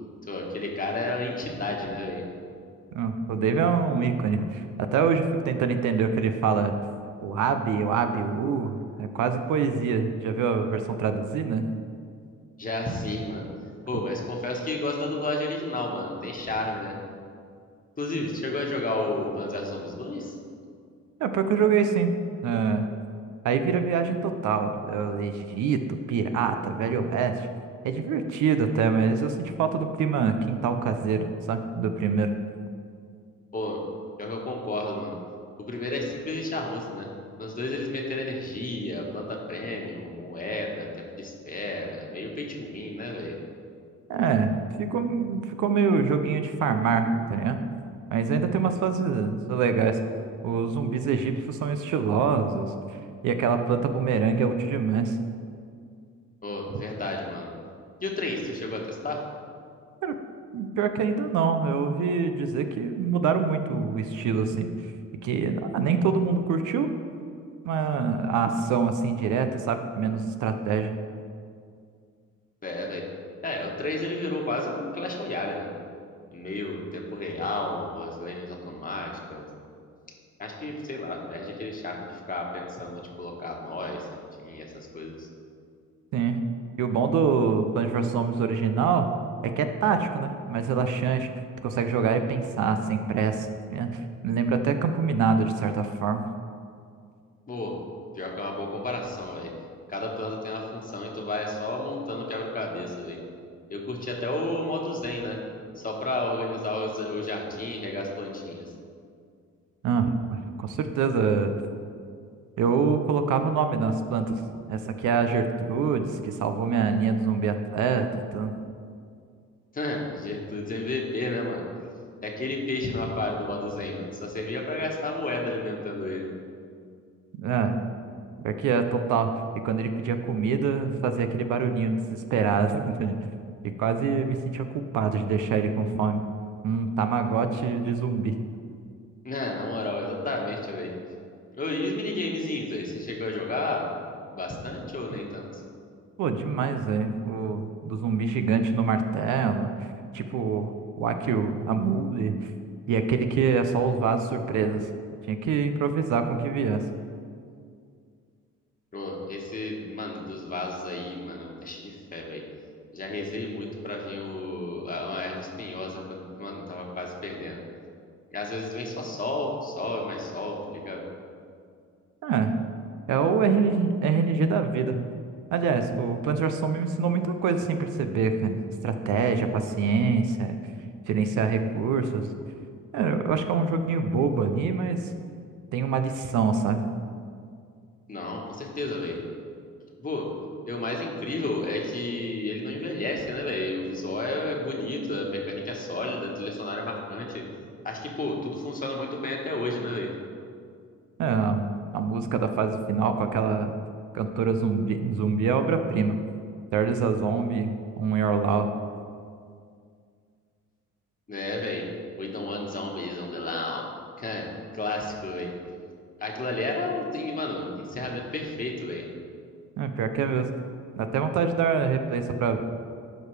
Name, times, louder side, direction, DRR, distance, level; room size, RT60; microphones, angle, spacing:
voice 1, 0.3-2.2 12.6-13.5 13.9-16.9 18.0-20.4 33.5-33.8 34.2-35.2 35.6-37.1 37.4-40.9 41.1-43.3 56.4-57.5 58.0-59.2 72.6-73.0 73.4-75.7 76.3-79.5 80.4-84.1 84.4-85.3 97.5-97.8 98.1-99.5 99.9-103.2 103.7-105.4 105.7-108.6 119.7-121.6 122.2-126.3 139.2-140.9 141.6-143.9 144.3-145.6 158.9-162.4 162.9-167.6 168.3-171.0 188.1-189.2 190.0-190.3 190.7-197.4 197.8-200.1 211.3-211.9 212.2-213.9 214.2-215.5 216.2-219.0, left 2 dB, 30° left, 0 dB, 1.3 m, -32 dB
voice 2, 2.9-6.8 7.2-11.6 21.2-22.1 22.4-22.8 23.4-27.5 27.8-32.3 44.1-47.6 48.1-50.0 50.4-52.7 53.2-55.2 60.0-60.2 60.5-64.7 65.2-66.9 67.6-70.9 86.1-86.4 86.8-89.1 89.4-91.3 91.6-96.3 109.8-111.5 112.6-114.4 114.7-118.5 127.4-127.8 128.4-129.3 129.6-133.2 133.8-136.2 136.6-138.4 146.2-149.7 150.1-150.7 151.0-152.5 152.9-154.9 155.3-156.8 172.2-172.6 173.1-175.0 175.5-178.6 178.8-180.6 181.1-182.3 182.9-185.0 185.7-186.8 201.2-201.7 201.9-203.7 204.1-206.2 206.7-208.7 219.8-220.5 221.0-222.6, right 5 dB, 75° right, 8 dB, 0.6 m, -25 dB
11.5 x 4.9 x 3.3 m, 2.2 s
cardioid pair, 90°, 30 cm